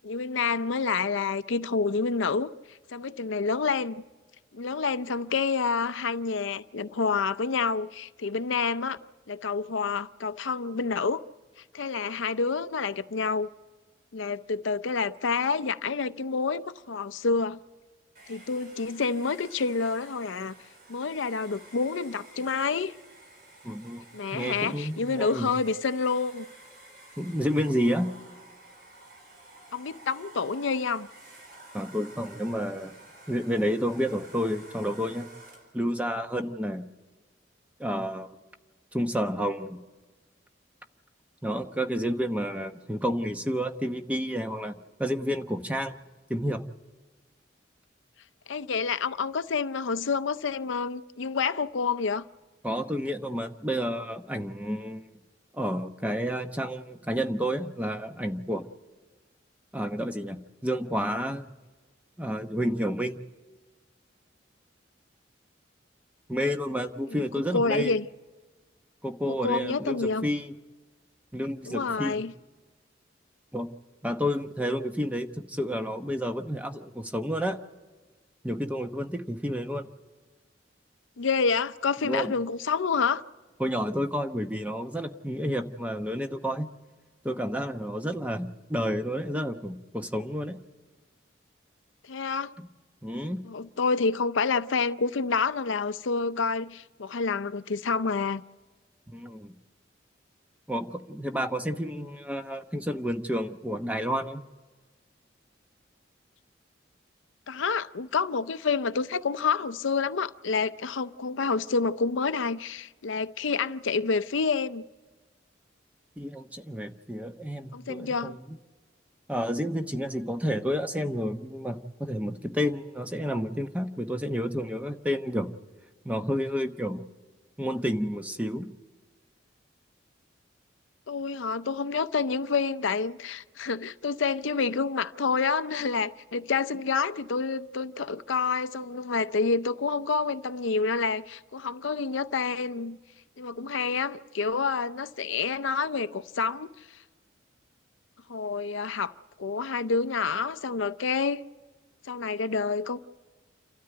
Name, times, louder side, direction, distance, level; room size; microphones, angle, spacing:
voice 1, 0.0-4.0 4.5-9.0 9.3-11.2 11.7-13.5 14.1-17.6 18.3-20.5 20.9-23.0 24.1-26.4 29.7-31.1 48.5-52.2 67.1-67.2 67.5-68.1 69.3-70.3 71.7-72.3 81.2-83.2 92.0-92.5 93.5-98.4 107.5-114.8 117.7-118.4 131.1-143.0 143.4-146.7 148.3-149.1 149.4-151.4 152.0-153.0, left 5 dB, 85° left, 0.6 m, -28 dB
Domestic sounds home sounds, 18.1-35.8, right 1 dB, 50° right, 4.8 m, -51 dB
voice 2, 23.6-24.0 24.3-25.5 27.2-28.1 31.7-32.9 33.3-35.3 35.7-36.8 37.8-38.3 38.9-39.8 41.4-46.0 46.3-46.6 52.6-55.1 55.5-58.6 59.7-61.5 62.2-63.2 66.3-68.0 69.0-70.5 71.3-72.2 73.5-73.7 74.0-77.6 78.4-79.9 82.0-82.3 83.6-86.7 87.2-90.6 92.6-92.7 93.0-93.4 99.1-99.6 100.7-104.4 116.2-118.3 119.3-125.5 126.0-127.1 127.6-128.8, equal, 5° right, 0.9 m, -30 dB
28.5 x 13.0 x 9.1 m
head